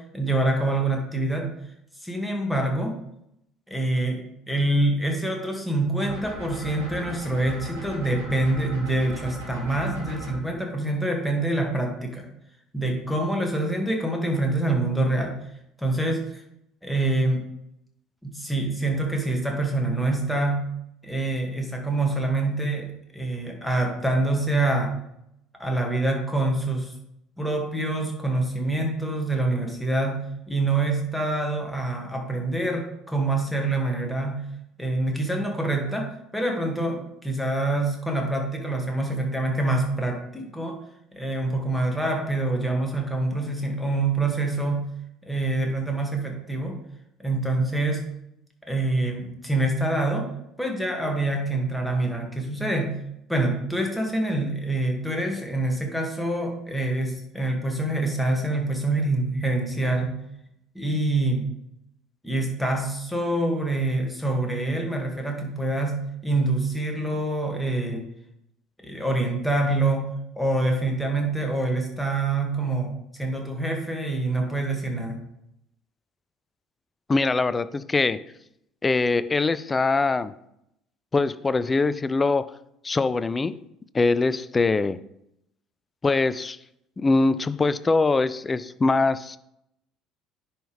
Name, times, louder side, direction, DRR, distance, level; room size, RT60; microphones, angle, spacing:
voice 1, 0.0-1.5 2.0-3.0 3.7-12.3 12.7-15.4 15.8-16.4 16.8-17.4 18.2-20.6 21.0-24.9 25.6-26.9 27.4-34.4 34.8-40.8 41.1-44.9 45.2-46.8 47.2-48.0 48.7-50.3 50.6-53.0 53.3-60.2 60.7-61.5 62.2-68.0 68.8-72.9 73.2-75.2, right 2 dB, 5° left, 1 dB, 2.3 m, -26 dB
sound 1, 6.0-10.4, right 1 dB, 75° right, 2.8 m, -38 dB
voice 2, 77.1-78.2 78.8-80.3 81.1-82.4 82.8-83.6 83.9-85.0 86.0-86.6 87.0-89.4, left 3 dB, 25° left, 15 dB, 0.5 m, -22 dB
10.0 x 5.6 x 3.5 m, 0.79 s
figure-of-eight pair, 60°, 0 cm